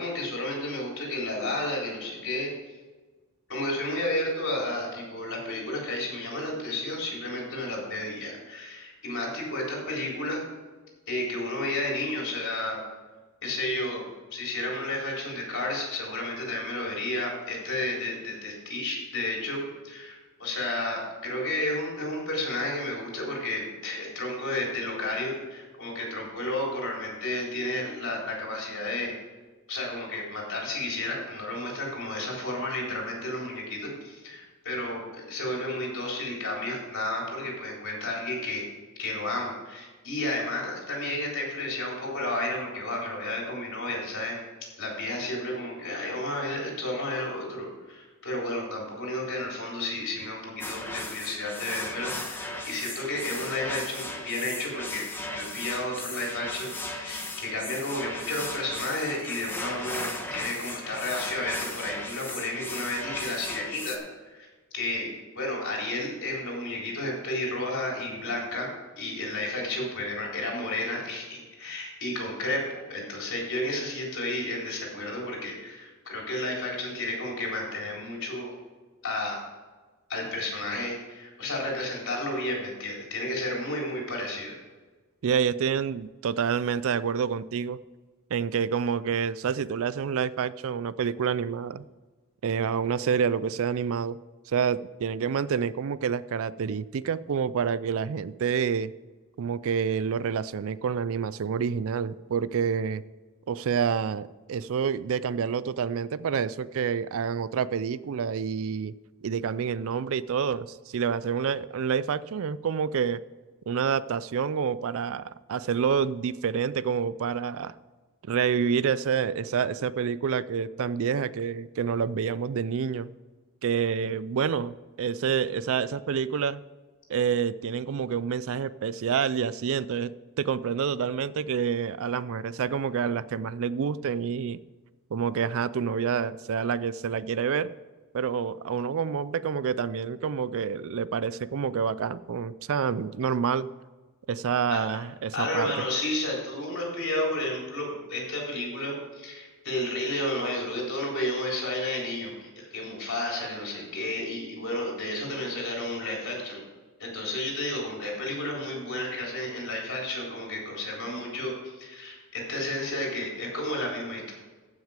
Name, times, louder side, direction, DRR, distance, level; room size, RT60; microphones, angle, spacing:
voice 1, 0.0-2.5 3.5-10.4 11.1-12.8 13.4-29.1 29.7-38.7 39.0-44.4 44.8-55.1 55.3-64.0 64.3-64.5 64.7-68.7 69.0-78.5 79.0-79.4 80.1-84.5 144.7-144.8 145.3-156.6 157.0-164.3, left 1 dB, 60° left, -2 dB, 4.0 m, -32 dB
sound 1, 50.6-64.0, left 2 dB, 10° left, 1.1 m, -37 dB
voice 2, 85.2-87.8 88.3-91.8 92.4-94.2 94.5-98.9 99.4-103.0 103.5-108.9 109.2-113.2 113.7-115.2 115.5-117.7 118.3-123.1 123.6-126.6 127.1-130.1 130.4-134.6 135.1-137.7 138.1-143.7 144.3-145.7, right 7 dB, 65° right, 17 dB, 0.4 m, -28 dB
15.0 x 6.3 x 5.1 m, 1.3 s
head